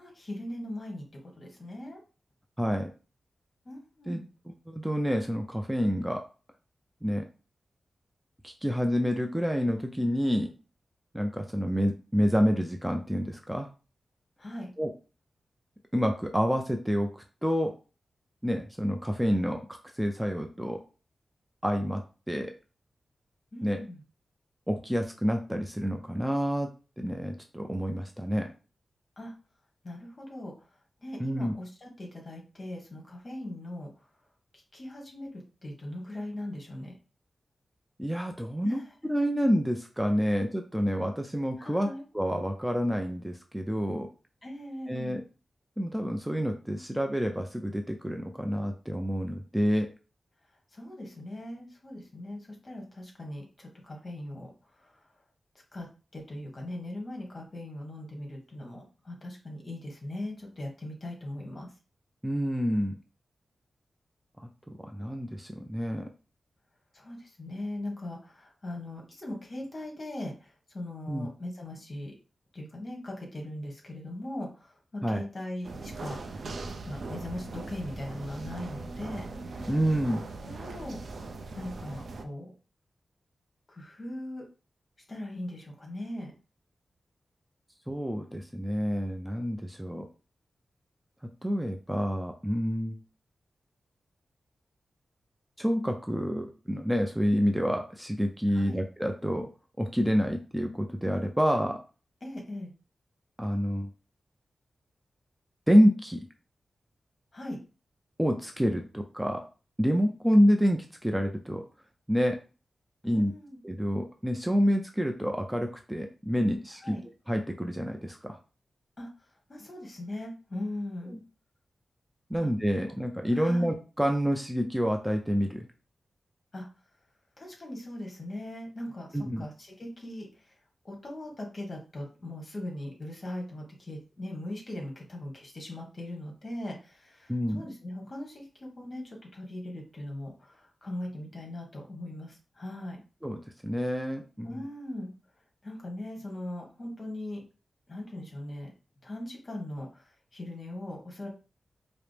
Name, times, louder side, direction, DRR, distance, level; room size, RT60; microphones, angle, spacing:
voice 1, 0.0-2.0 3.6-4.2 14.4-14.7 23.5-24.0 29.2-29.3 29.8-30.7 31.0-34.1 34.5-36.9 38.6-38.8 40.3-40.4 41.6-42.0 44.4-45.2 50.7-55.1 55.7-55.9 56.1-61.7 66.9-72.1 72.5-76.4 76.8-79.7 80.4-81.0 81.5-82.5 83.7-84.4 85.1-86.3 98.5-98.8 102.2-102.7 107.3-107.6 113.0-113.6 116.8-117.0 119.0-119.1 119.5-121.1 123.3-123.7 126.5-126.7 127.4-130.5 130.8-143.0 144.4-145.1 145.6-147.4 147.9-148.7 149.0-151.3, left 1 dB, 45° left, 0 dB, 1.4 m, -40 dB
voice 2, 2.6-2.9 4.1-4.2 4.7-6.2 7.0-7.3 8.4-10.5 11.1-13.7 14.8-14.9 15.9-17.7 18.4-20.8 21.6-22.0 22.3-22.5 23.6-23.8 24.7-26.7 27.0-28.5 31.2-31.5 38.0-41.9 42.1-44.1 44.9-45.2 45.8-49.9 62.2-62.9 64.4-64.5 64.8-66.1 71.1-71.3 75.0-75.2 79.7-80.3 87.9-90.1 91.4-93.0 95.6-99.5 99.8-101.8 103.4-103.9 105.7-106.2 108.2-109.4 109.8-111.6 112.1-112.4 113.0-113.3 113.6-117.0 117.3-118.4 122.3-125.7 129.1-129.4 137.3-137.6 143.2-144.6, equal, 5° right, 4 dB, 0.5 m, -28 dB
sound 1, 75.6-82.2, right 3 dB, 70° right, 0.5 m, -40 dB
4.8 x 2.0 x 3.2 m, 0.34 s
cardioid pair, 70°, 0 cm